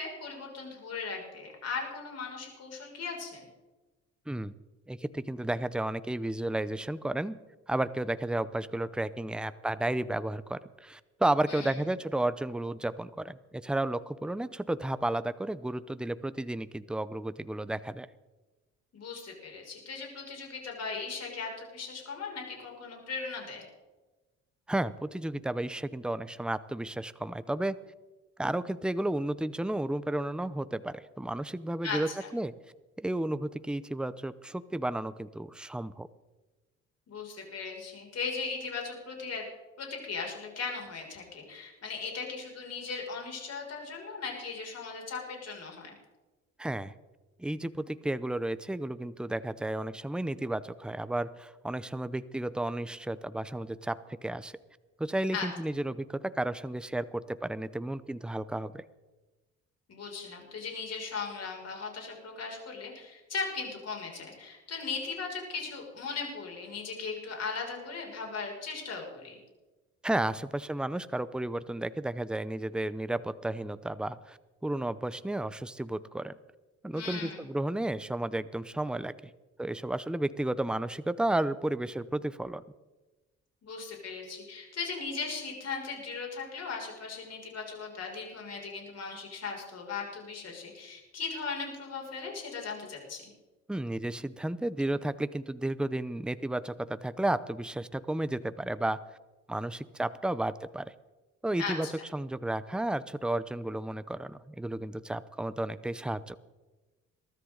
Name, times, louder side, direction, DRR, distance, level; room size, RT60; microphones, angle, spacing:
voice 1, 0.0-3.5 11.5-11.8 18.9-23.6 31.8-32.3 37.1-39.4 39.8-45.9 55.3-55.5 59.9-69.4 76.9-77.5 83.6-93.3 101.6-101.9, left 4 dB, 55° left, 0 dB, 6.5 m, -38 dB
voice 2, 4.3-4.6 4.9-7.4 7.7-18.1 24.7-27.8 28.4-32.5 33.0-36.1 46.6-46.9 47.4-54.5 55.0-58.8 70.0-74.4 74.6-76.4 76.8-79.3 79.6-82.6 93.7-99.0 99.5-100.9 101.4-101.9 102.1-106.4, right 1 dB, 5° right, 14 dB, 0.7 m, -32 dB
22.5 x 13.0 x 4.0 m, 1.1 s
cardioid pair, 90°, 30 cm